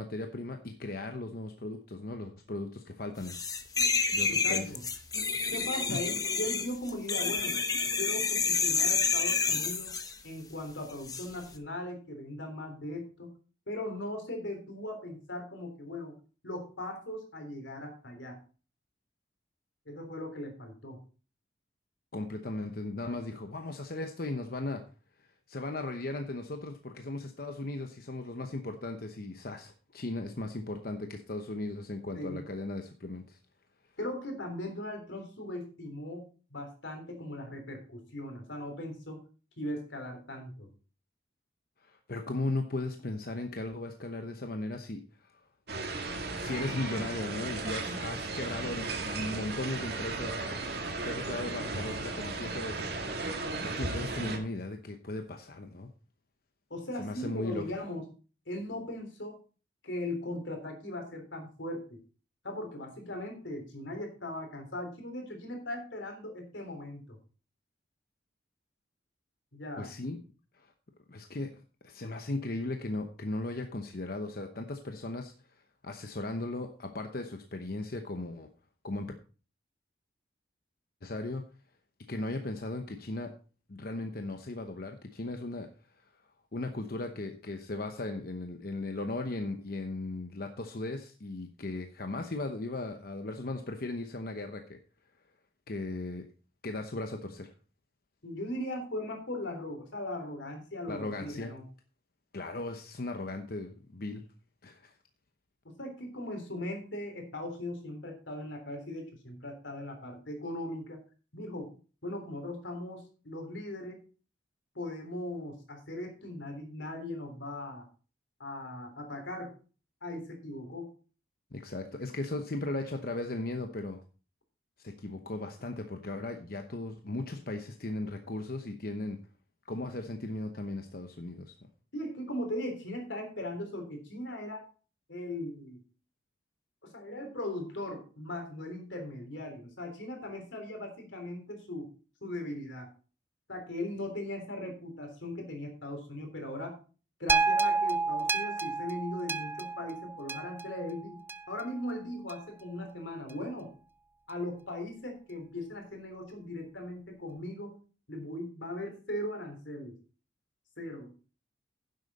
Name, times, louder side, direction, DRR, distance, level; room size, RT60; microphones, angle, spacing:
voice 1, 0.0-3.4 4.1-4.7 5.9-6.0 22.1-24.8 25.5-33.4 41.8-45.4 46.3-50.4 51.0-52.9 53.6-55.9 57.0-57.7 69.8-70.2 70.5-70.7 71.1-71.5 71.8-75.3 75.8-78.5 78.8-79.1 81.0-81.4 82.1-83.3 83.7-85.7 86.5-94.8 95.7-96.3 96.6-97.5 100.9-101.5 102.3-104.2 104.6-104.9 121.5-124.0 124.8-129.2 129.6-131.6, left 2 dB, 55° left, 6 dB, 0.9 m, -37 dB
sound 1, 3.3-10.2 11.1-11.3, left 5 dB, 20° left, 0.9 m, -29 dB
voice 2, 4.3-4.8 5.5-7.5 8.0-9.9 10.2-13.3 13.7-16.1 16.4-18.4 19.9-21.0 32.2-32.4 34.0-36.2 36.5-39.2 39.6-40.7 56.7-58.0 58.5-59.4 59.8-62.0 62.4-67.2 69.5-69.9 98.2-101.6 105.7-111.0 111.3-111.7 112.0-114.0 114.8-117.8 118.4-119.5 120.0-120.9 131.9-134.6 135.1-135.8 136.8-141.9 142.2-142.9 143.5-146.8 147.2-151.2 151.5-153.7 154.3-157.8 158.1-160.0 160.8-161.1, left 1 dB, 90° left, 4 dB, 3.5 m, -39 dB
sound 2, 45.7-54.4, right 3 dB, 60° right, 2.0 m, -35 dB
sound 3, 147.3-151.6 152.3-152.4, right 4 dB, 10° right, 0.4 m, -30 dB
10.5 x 7.7 x 4.2 m, 0.36 s
head